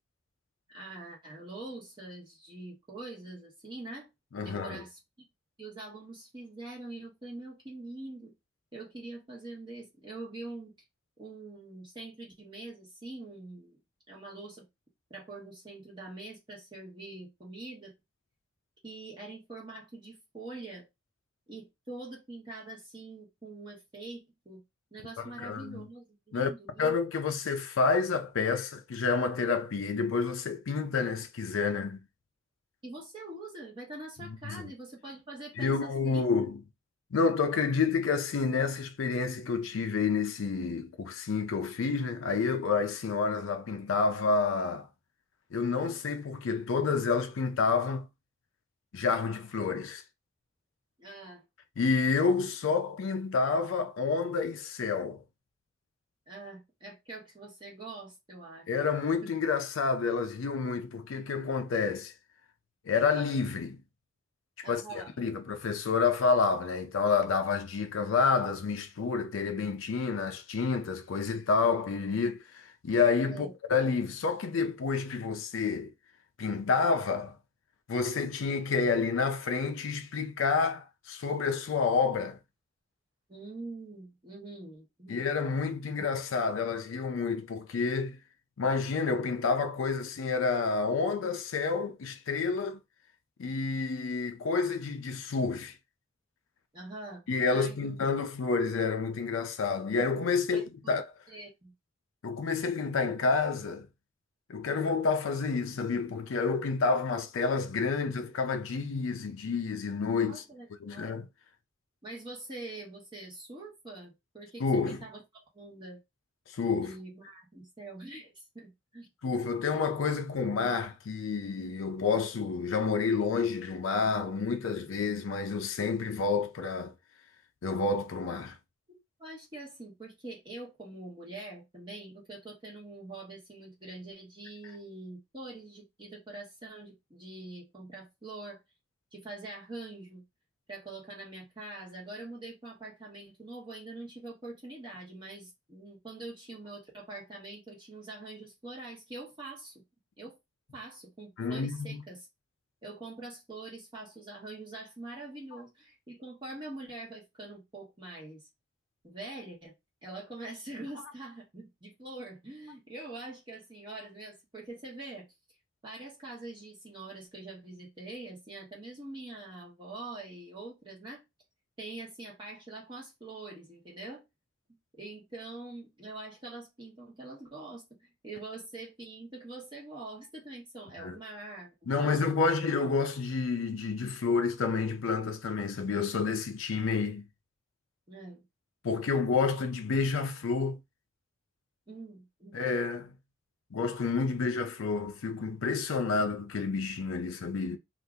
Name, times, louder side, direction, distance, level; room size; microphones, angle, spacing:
voice 1, 0.7-4.1 4.4-5.0 5.6-8.3 8.7-10.7 11.2-13.8 14.1-14.7 15.1-17.9 18.8-20.9 21.5-24.6 24.9-27.0 32.8-36.2 51.0-51.4 56.3-58.7 64.6-65.1 73.3-73.5 83.3-85.2 96.7-98.0 100.5-101.0 101.3-101.7 110.3-111.3 112.0-115.2 115.5-116.0 116.8-119.1 128.9-138.6 139.1-140.2 140.7-149.7 150.2-150.4 150.7-152.3 152.8-158.5 159.0-159.7 160.0-165.3 165.8-171.2 171.8-174.2 175.0-182.5 188.1-188.4 191.9-192.5, right 2 dB, 25° right, 1.1 m, -44 dB
voice 2, 4.3-4.8 25.2-25.9 26.3-26.5 26.8-32.0 34.4-34.6 35.6-36.6 37.1-44.9 45.5-48.1 48.9-50.0 51.8-55.2 58.7-62.1 62.9-63.8 64.6-75.9 76.4-77.4 77.9-82.4 85.1-88.2 88.6-92.8 93.4-95.8 97.3-101.1 102.2-103.9 104.5-110.4 110.8-111.3 114.6-115.0 116.5-117.0 119.2-126.9 127.6-128.6 151.4-152.0 181.0-181.2 181.9-187.3 188.8-190.8 192.5-193.1 193.7-197.8, left 4 dB, 85° left, 0.5 m, -29 dB
2.7 x 2.5 x 3.4 m
head